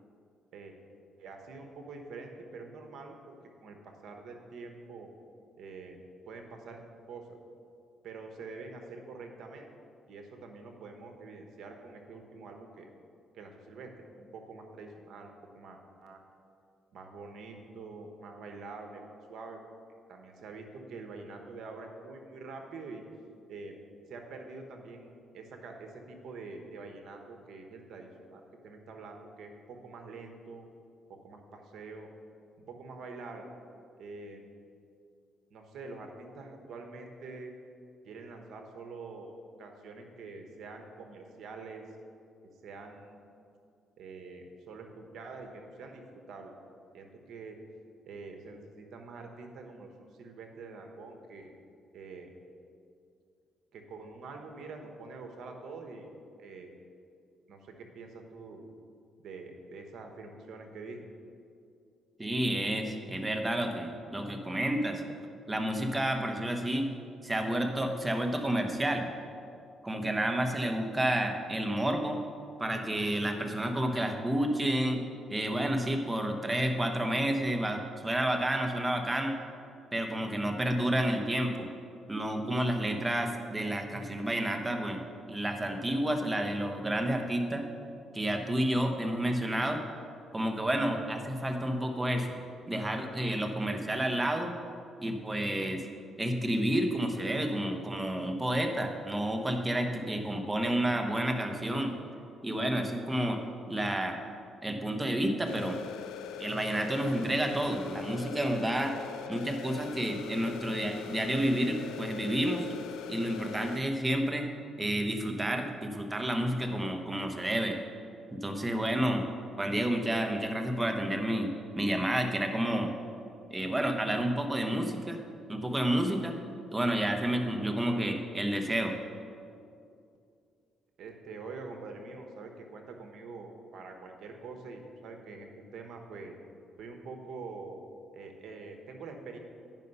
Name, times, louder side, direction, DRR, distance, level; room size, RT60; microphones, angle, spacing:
voice 1, 1.2-5.1 5.6-6.8 7.1-7.4 8.0-9.7 10.1-12.9 13.3-13.9 14.2-16.2 16.9-19.6 20.1-23.0 23.5-23.8 24.1-30.7 31.2-32.1 32.6-33.5 34.0-34.5 35.5-37.5 38.0-41.8 42.6-43.2 44.0-46.5 46.9-47.6 48.0-51.5 51.9-52.3 53.7-56.1 56.4-56.7 57.5-58.6 59.2-61.1 131.0-136.4 136.8-137.8 138.1-139.4, right 3 dB, 70° right, 4 dB, 1.1 m, -45 dB
voice 2, 62.2-65.0 65.5-66.9 67.2-69.1 69.8-72.2 72.6-75.0 75.3-79.4 79.9-81.7 82.1-85.0 85.3-87.6 88.1-89.8 90.3-92.4 92.7-94.5 95.0-95.8 96.2-101.9 102.4-103.4 103.7-104.2 104.6-105.8 106.4-108.9 109.3-112.6 113.1-114.5 114.8-117.8 118.3-119.3 119.6-122.9 123.5-125.2 125.5-126.3 126.7-128.9, right 1 dB, 15° right, 4 dB, 1.0 m, -30 dB
sound 1, 105.4-113.8, left 9 dB, 90° left, 0.4 m, -42 dB
9.2 x 5.5 x 5.5 m, 2.4 s
cardioid pair, 90°, 0 cm